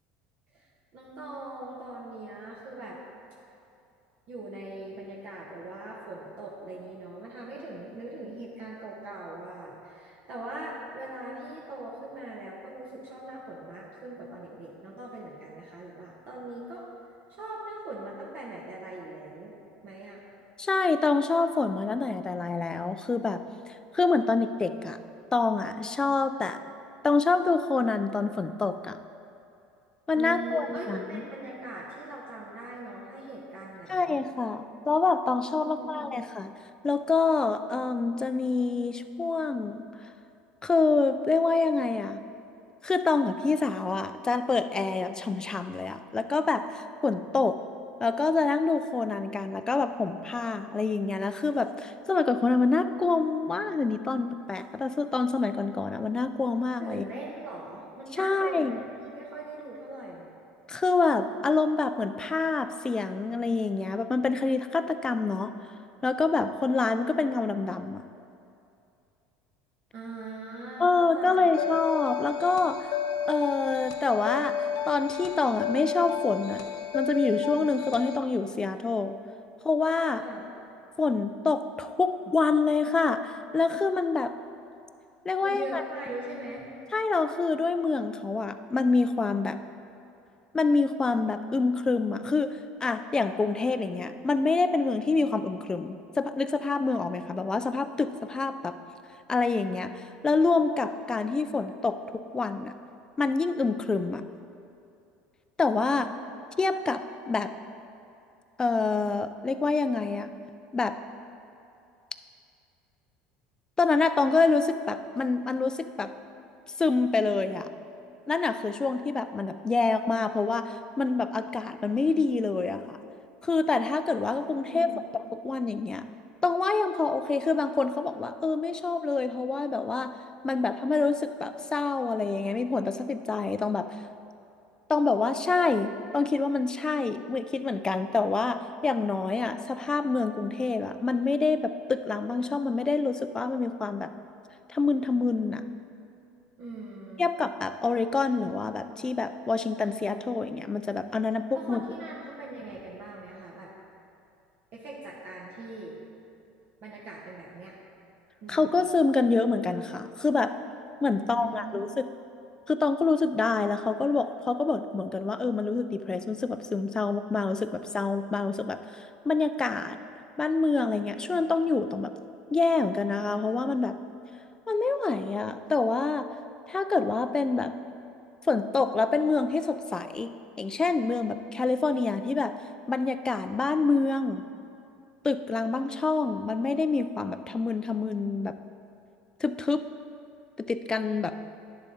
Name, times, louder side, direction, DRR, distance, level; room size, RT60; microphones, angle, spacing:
voice 1, 0.5-3.0 4.3-16.9 17.3-19.5 19.8-20.2 30.1-34.2 35.5-36.1 56.8-60.2 69.9-71.6 80.2-80.5 85.4-86.7 105.9-106.1 124.6-125.0 146.6-147.3 151.5-153.7 154.7-156.0 156.8-157.8 158.4-158.7 161.1-161.8, right 2 dB, 55° right, -4 dB, 1.2 m, -41 dB
voice 2, 20.6-23.4 23.9-25.0 25.3-26.6 27.0-29.0 30.1-31.2 33.9-36.5 36.8-39.9 40.6-42.2 42.8-47.6 48.0-57.0 58.2-58.8 60.7-65.5 66.0-68.0 70.8-72.9 73.3-76.6 76.9-79.1 79.6-80.2 81.0-84.3 85.2-85.8 86.9-89.6 90.5-98.8 99.3-102.7 103.2-104.2 105.6-106.1 106.6-107.5 108.6-110.3 110.7-111.0 113.8-116.1 116.8-117.7 118.3-123.0 123.4-124.9 125.3-126.0 126.4-130.1 130.4-133.9 134.9-144.1 144.7-145.6 147.2-151.8 158.5-160.5 161.0-162.0 162.7-170.0 170.4-172.1 172.5-173.9 174.7-176.3 176.7-177.7 178.5-180.3 180.6-182.5 182.9-184.4 185.2-188.6 189.4-189.8 190.6-191.4, left 4 dB, 20° left, 10 dB, 0.4 m, -27 dB
sound 1, 71.5-78.2, left 9 dB, 75° left, 0.5 m, -31 dB
10.5 x 7.0 x 2.8 m, 2.6 s
supercardioid pair, 100°, 4 cm